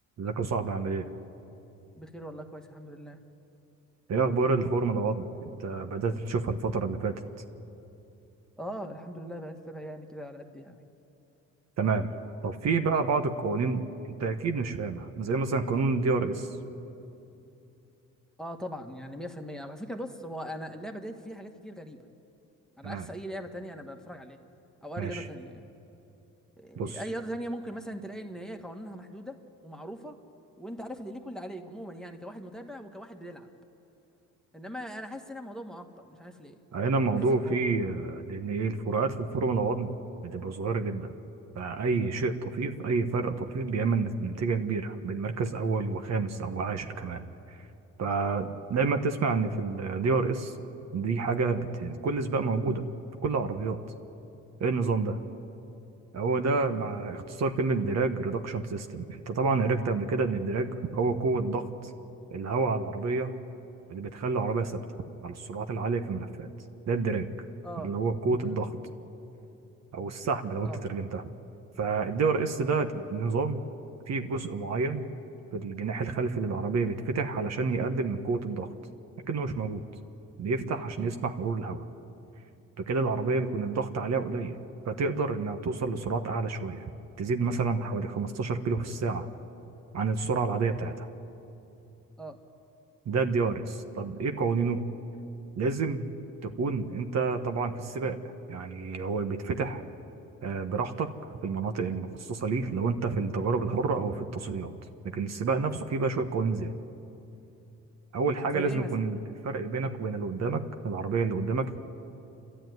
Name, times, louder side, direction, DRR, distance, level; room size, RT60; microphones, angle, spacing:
voice 1, 0.2-1.1 4.1-5.3 5.6-7.1 11.8-12.1 12.4-13.8 14.2-16.6 22.8-23.0 25.0-25.2 26.7-27.0 36.7-39.9 40.2-41.1 41.5-47.6 48.0-50.6 50.9-52.8 53.2-53.8 54.6-55.2 56.1-61.9 62.3-63.3 63.9-64.7 65.2-66.5 66.9-67.3 67.8-68.8 69.9-71.2 71.8-73.6 74.1-75.1 75.5-78.7 79.3-79.8 80.4-81.8 82.9-84.6 84.8-86.8 87.2-89.3 89.9-91.1 93.0-94.8 95.6-96.1 96.4-98.2 98.5-99.8 100.4-101.1 101.4-104.7 105.1-106.7 108.1-111.8, right 4 dB, 60° right, 6 dB, 1.4 m, -29 dB
voice 2, 2.0-3.2 8.6-10.8 18.4-22.1 22.8-24.4 24.8-25.6 26.6-29.4 29.6-30.2 30.6-33.5 34.5-36.6 37.2-37.7 67.6-67.9 68.4-68.6 70.6-70.8 81.0-81.2 92.2-92.4 108.5-108.9, equal, ahead, 4 dB, 1.6 m, -40 dB
29.0 x 12.5 x 9.5 m, 2.8 s
cardioid pair, 90°, 30 cm